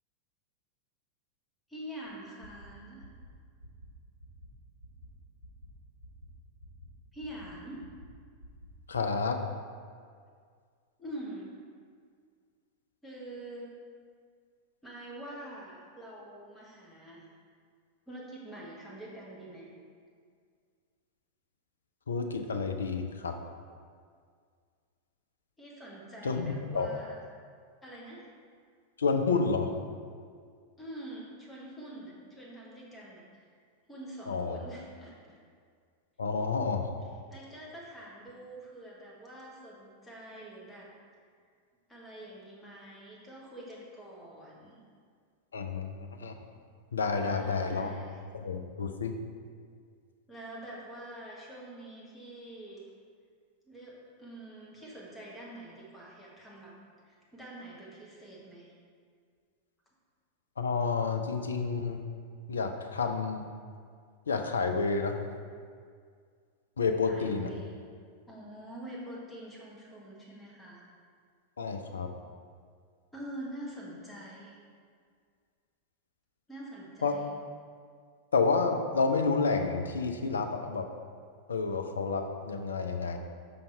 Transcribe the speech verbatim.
พี่หยางคะพี่หยางครับอืมคือหมายว่าเรามาหาธุรกิจใหม่ทำด้วยกันดีไหมธุรกิจอะไรดีครับพี่สนใจจะหุ้นเหรอแบบว่าอะไรนะชวนหุ้นเหรออืมชวนหุ้นน่ะชวนทำด้วยกันน่ะหุ้นสออ๋องคน อ๋อไม่ก็ก็ถามดูเผื่อแบบว่าสนใจหรือแบบอะไรอย่างนี้ไหมก็คุยกันก่อนอืมได้ใชได้ได้ลอง่เสนอดูสิแล้วแบบว่าช่วงนี้พี่เลือกอืมพี่สนใจด้านไหนดีกว่าอยากทำแบบด้านไหนเป็นพิเศษไหมอ๋อจริงๆอยากทำอยากขายเวย์นะเวย์โปรขายเวตีนอ่ะย์อ๋อเวย์โปรตีนชงชงใช่ไหมคะใช่ครับเออน่าสนใจน่าสนใจเพราะแต่ว่าเราไม่รู้แหล่งที่ที่รับอะแบบเออเขารับยังไงยังไง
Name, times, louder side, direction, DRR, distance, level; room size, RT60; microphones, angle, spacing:
voice 1, 1.7-3.0 7.1-7.8 11.0-11.5 13.0-13.7 14.8-17.3 18.1-19.7 25.6-27.3 27.8-28.3 30.8-33.5 33.9-35.4 37.3-40.9 41.9-44.8 47.2-48.1 50.3-52.8 53.7-56.7 57.0-58.7 67.1-67.8 68.3-70.8 73.1-74.6 76.5-77.2, right 1 dB, 10° left, -5 dB, 1.3 m, -45 dB
sound 1, 2.1-2.2 2.4-2.7 3.0-3.3 3.6-3.9 4.2-4.5 4.8-5.1 5.4-5.7 6.0-6.3 6.6-6.9 7.2-7.5 7.8-8.1 8.4-8.7, left 1 dB, 90° left, 1.1 m, -50 dB
voice 2, 8.9-9.4 22.1-23.3 26.2-26.9 29.0-29.7 34.3-34.6 36.2-36.9 45.5-45.9 46.2-46.4 46.9-47.9 48.3-49.1 60.6-62.0 62.5-63.5 64.3-65.2 66.8-67.5 71.6-72.1 77.0-77.1 78.3-80.9 81.5-83.2, left 4 dB, 70° left, 5 dB, 0.5 m, -29 dB
5.6 x 5.4 x 3.3 m, 2.1 s
figure-of-eight pair, 90°, 0 cm